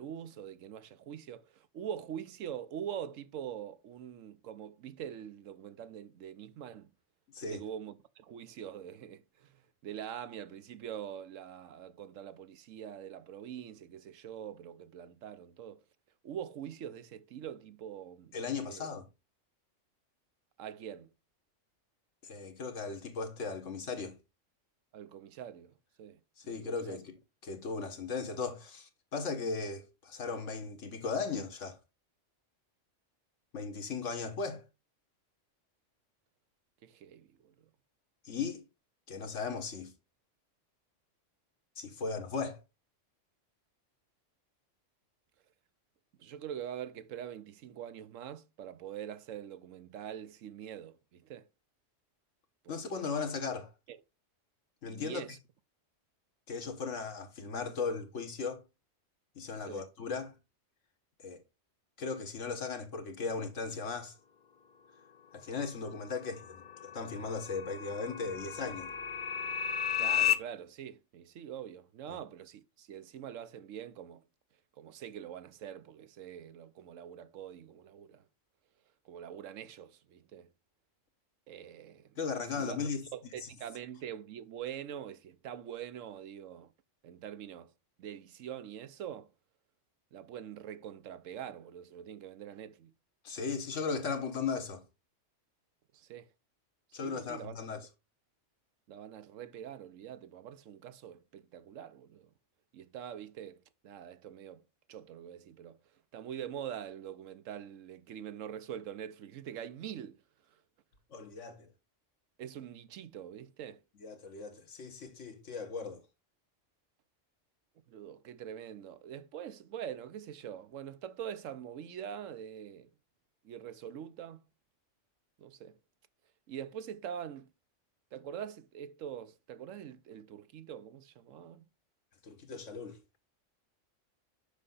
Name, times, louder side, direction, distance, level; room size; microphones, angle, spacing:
voice 1, 0.0-6.9 7.4-9.5 9.8-15.8 16.2-18.4 18.7-18.9 20.6-21.1 24.9-27.0 36.8-37.5 46.2-51.5 52.6-53.2 53.9-54.0 54.9-55.4 59.6-59.9 70.0-74.2 74.8-78.3 79.0-80.5 81.5-82.2 82.6-82.8 83.1-86.7 87.0-87.7 88.0-89.3 90.1-92.9 95.9-96.3 97.0-97.6 98.9-102.3 102.7-104.6 104.9-105.8 106.1-110.2 112.4-113.8 117.9-122.9 123.4-124.4 125.4-125.8 126.5-127.5 128.1-131.6, right 9 dB, 90° right, 1.1 m, -44 dB
voice 2, 7.3-7.6 18.3-19.1 22.2-24.2 26.4-27.2 27.4-31.8 33.5-34.6 38.2-38.6 39.1-39.9 41.8-42.6 52.7-53.7 54.8-55.2 56.5-58.6 59.4-60.3 61.2-61.4 62.0-64.1 65.3-68.9 72.1-72.2 82.2-83.1 93.2-94.8 96.9-97.9 111.1-111.7 114.0-116.0 132.2-133.0, left 4 dB, 75° left, 1.6 m, -37 dB
sound 1, 66.0-70.4, left 9 dB, 50° left, 0.6 m, -33 dB
6.9 x 5.5 x 3.9 m
omnidirectional pair, 1.3 m